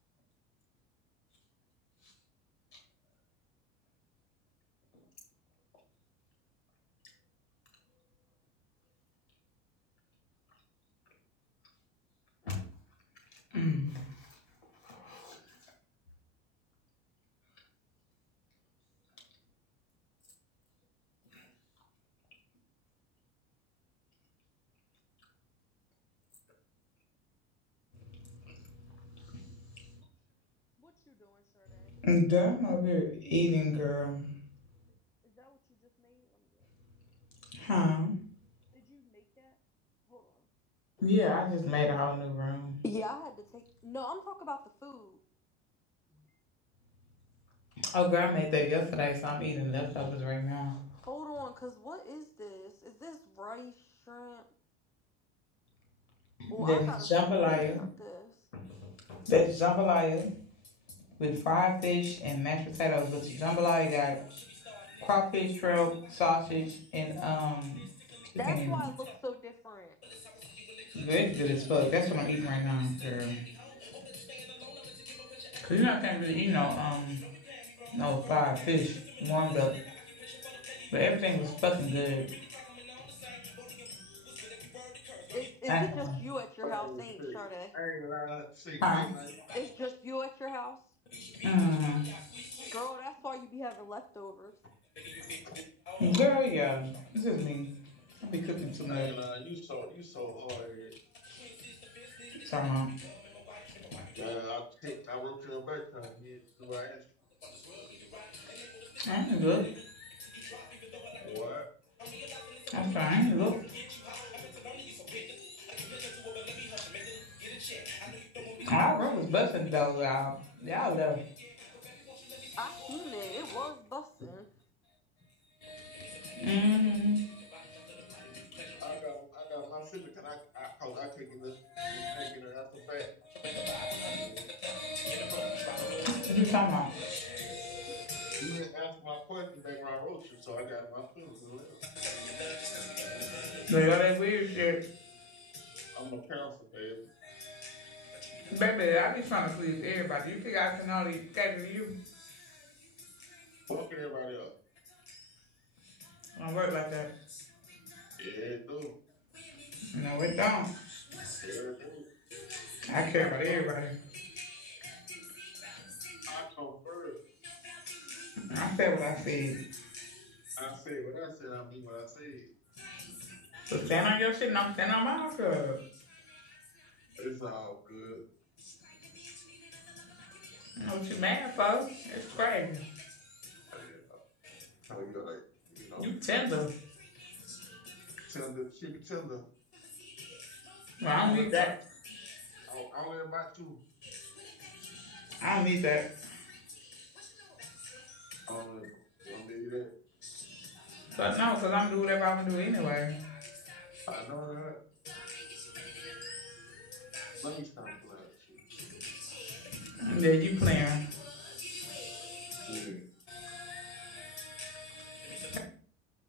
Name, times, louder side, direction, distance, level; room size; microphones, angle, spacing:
voice 1, 13.5-14.1 14.8-15.4 21.3-21.4 28.5-28.6 29.3-29.4 32.0-34.3 37.5-38.2 41.0-42.8 47.8-50.8 56.4-57.9 58.5-60.3 61.2-68.8 70.0-85.4 85.7-86.2 88.8-89.1 89.5-89.6 91.1-92.8 95.0-95.4 95.9-97.7 98.1-99.1 101.2-104.2 107.4-111.3 112.0-123.6 125.6-128.9 131.8-132.3 133.4-138.6 141.8-146.0 147.4-152.7 153.0-153.4 155.1-155.3 155.9-158.2 159.3-161.6 162.3-166.4 167.4-170.6 172.8-176.9 177.1-177.2 178.6-183.2 183.4-183.9 184.4-184.7 186.0-188.3 190.0-191.7 192.1-192.7 194.0-198.5 199.2-199.4 200.2-204.1 205.1-207.6 208.7-212.9 213.3-215.6, left 3 dB, 75° left, 1.9 m, -33 dB
voice 2, 30.8-31.9 35.4-35.6 36.0-36.2 38.7-39.5 40.1-40.2 42.8-45.2 51.1-54.4 56.5-57.1 57.4-58.4 68.4-70.0 85.3-87.7 89.5-90.8 92.7-94.5 122.6-124.4, left 2 dB, 10° left, 0.7 m, -42 dB
voice 3, 86.6-87.4 87.7-89.3 95.2-95.5 98.9-100.9 104.2-107.1 111.2-111.7 128.2-128.3 128.8-131.6 131.9-133.1 134.1-134.5 138.4-141.8 145.9-147.0 153.7-154.5 158.2-158.9 161.4-162.0 163.2-163.8 166.3-167.2 170.6-172.5 173.2-173.3 177.2-178.2 183.7-184.2 184.5-185.4 185.7-186.1 188.3-189.4 191.2-191.7 192.7-193.8 198.5-198.9 199.2-199.9 204.1-204.8 207.4-208.6 212.7-213.0, left 2 dB, 45° left, 3.5 m, -42 dB
12.5 x 5.2 x 2.4 m
hypercardioid pair, 70°, 33 cm